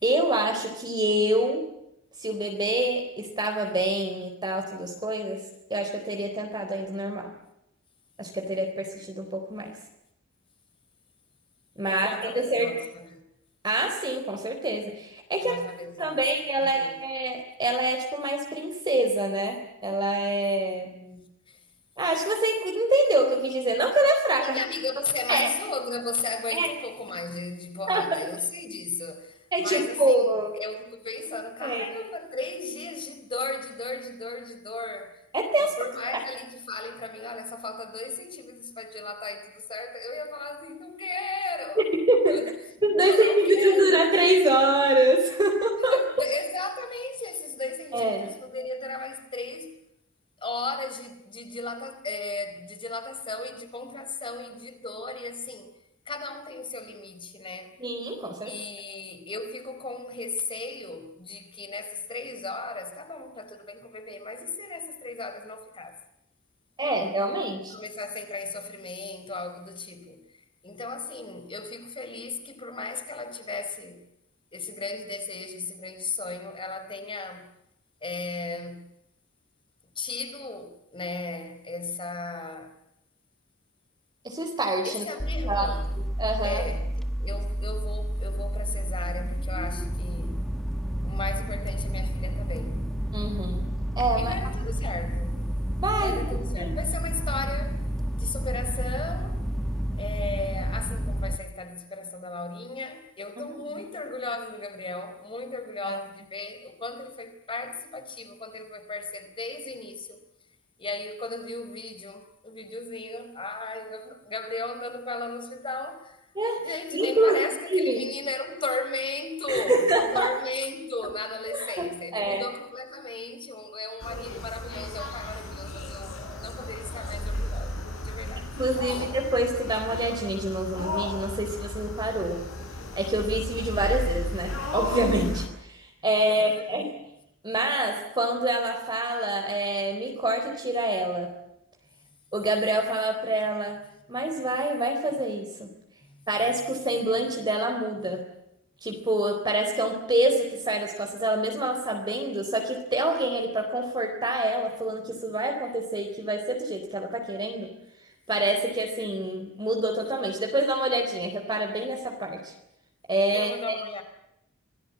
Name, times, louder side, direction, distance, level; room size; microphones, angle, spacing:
voice 1, 0.0-1.7 2.2-5.4 5.7-7.3 8.2-9.7 11.8-12.7 13.6-15.6 16.0-20.9 22.0-24.6 25.3-25.5 26.5-26.7 27.9-28.2 29.5-30.5 31.6-31.9 35.3-35.8 41.8-42.4 42.8-46.0 47.9-48.3 57.8-58.6 66.8-67.7 84.2-85.0 85.5-85.7 86.2-86.6 93.1-94.4 95.8-96.7 103.5-103.9 105.8-106.0 116.4-117.4 117.7-118.1 119.5-120.3 121.5-122.4 128.6-132.5 133.0-136.9 137.4-141.4 142.3-143.8 144.1-145.7 146.3-148.3 148.8-157.7 158.3-162.5 163.1-163.8, right 1 dB, 20° right, 4.0 m, -26 dB
voice 2, 11.9-13.2 15.4-16.2 16.6-17.0 20.8-21.6 24.4-35.1 35.8-41.9 42.3-42.5 43.0-44.0 45.8-49.7 50.4-55.7 56.1-57.7 58.4-66.0 67.7-70.2 70.6-74.0 74.5-77.5 78.0-78.9 79.9-82.7 84.8-85.9 86.4-86.9 87.2-90.4 91.0-92.8 94.2-95.5 96.0-97.8 98.1-99.4 100.0-110.2 110.8-116.3 116.6-126.1 126.4-128.5 128.8-129.1 136.3-136.6 146.0-146.3 163.3-164.0, left 3 dB, 25° left, 4.6 m, -35 dB
sound 1, 85.2-101.4, equal, ahead, 1.9 m, -30 dB
sound 2, 124.0-135.5, left 1 dB, 85° left, 7.2 m, -34 dB
27.0 x 20.0 x 8.7 m
head